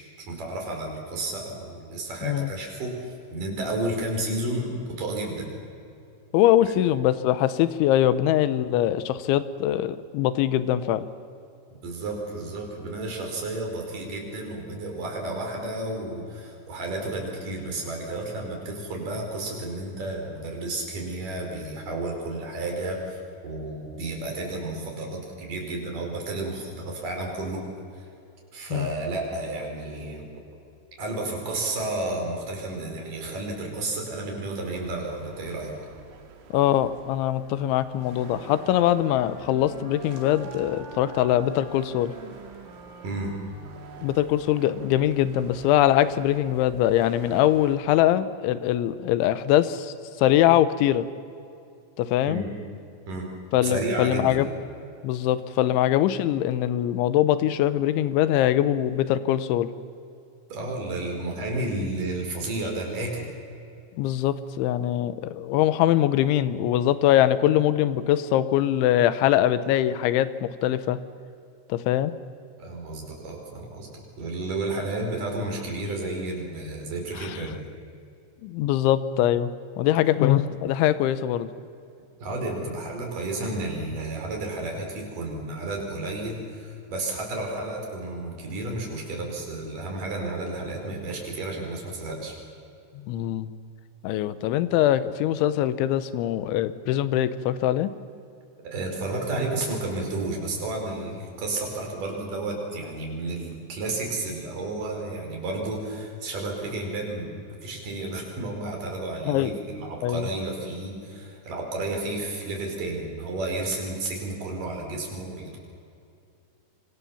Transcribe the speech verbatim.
متعرف على القصة، يستحق مم. اكتشفه. ان انت اول كام سيزون بطيء جدا. هو اول سيزون بس حسيت فيه ايوه بناء الشخصيات آه، بطيء جدا فعلا. بالظبط بالظبط، بناء الشخصية بطيء جدا، وبدأ واحدة واحدة و... وحالاته بقت كتير. بس بعد كده لما بتدخل بقى قصة إن أنت مدرس كيمياء بيحول كل حاجة، وبيبقى تاجر مخدرات كبير جدا، أكبر تاجر مخدرات في العالم كله. مم. فلا يعني قلبك في القصة مختلفة، من يعني خلت القصة اتقلبت مية وتمانين درجة. ولا أنت إيه رأيك؟ اه انا متفق معاك في الموضوع ده، حتى انا بعد ما خلصت بريكنج باد اتفرجت على بيتر كول سول. امم. بيتر كول سول جميل جدا، بس بقى على عكس بريكنج باد بقى، يعني من اول حلقة ال ال الاحداث سريعة وكتيرة، انت فاهم. امم. امم. فال سريعة فاللي ما عجب جدا. بالظبط، فاللي ما عجبوش ال... ان الموضوع بطيء شوية في بريكنج باد هيعجبه بيتر كول سول. اه، المحامي الفظيع ده القاتل. بالظبط يعني، هو محامي المجرمين وبالظبط هو يعني كل مجرم بقصة، وكل حلقة بتلاقي حاجات مختلفة، انت فاهم. فاهم قصدك، اه فاهم قصدك. وال- والحلقات بتاعته مش كبيرة زي ال- زي بريكنج باد. بالظبط ايوه، ودي حاجة كويسة، ودي حاجة كويسة برضو. اه، دي بتبقى حاجة كويسة إن ال- عدد الحلقات يكون عدد قليل. بس حتى لو الحلقة تكون كبيرة مش مشكلة، بس الأهم حاجة إن عدد الحلقات ما يبقاش كتير عشان الناس ما تزهقش. مم. ايوه، طب انت في مسلسل كده اسمه بريزون بريك اتفرجت عليه؟ اتفرجت عليه بس ما كملتهوش. بس طبعا القصة بتاعته برضه دوت يعني من الكلاسيكس، اللي هو يعني برضه شبه بريكنج باد. مفيش اتنين يقدروا ان هم يعترضوا عليه. ايوه ايوه. العبقرية فيه، العبقرية فيه في ليفل تاني، ان هو يرسم السجن كله على جسمه بإيده.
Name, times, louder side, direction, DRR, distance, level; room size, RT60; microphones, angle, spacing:
voice 1, 0.2-5.5 6.6-6.7 11.7-27.6 27.9-28.1 28.5-30.3 31.0-35.7 43.0-43.3 52.3-52.5 53.1-53.3 53.6-54.4 60.5-63.3 72.6-73.9 74.2-77.6 82.2-92.4 98.6-107.3 107.6-115.6, right 2 dB, 45° right, 1 dB, 6.0 m, -32 dB
voice 2, 6.3-11.1 28.7-28.9 36.5-42.1 44.0-51.1 52.0-52.4 53.5-54.5 55.0-59.7 64.0-71.0 71.7-72.1 77.2-77.4 78.4-79.5 79.8-81.5 93.0-93.5 94.0-97.9 109.3-109.5 110.0-110.3, left 12 dB, 85° left, 14 dB, 3.3 m, -22 dB
sound 1, 34.8-47.8, right 6 dB, 85° right, 4.3 m, -48 dB
sound 2, 37.8-45.2, right 3 dB, 30° right, 4.4 m, -45 dB
26.0 x 25.5 x 7.2 m, 2.6 s
omnidirectional pair, 5.3 m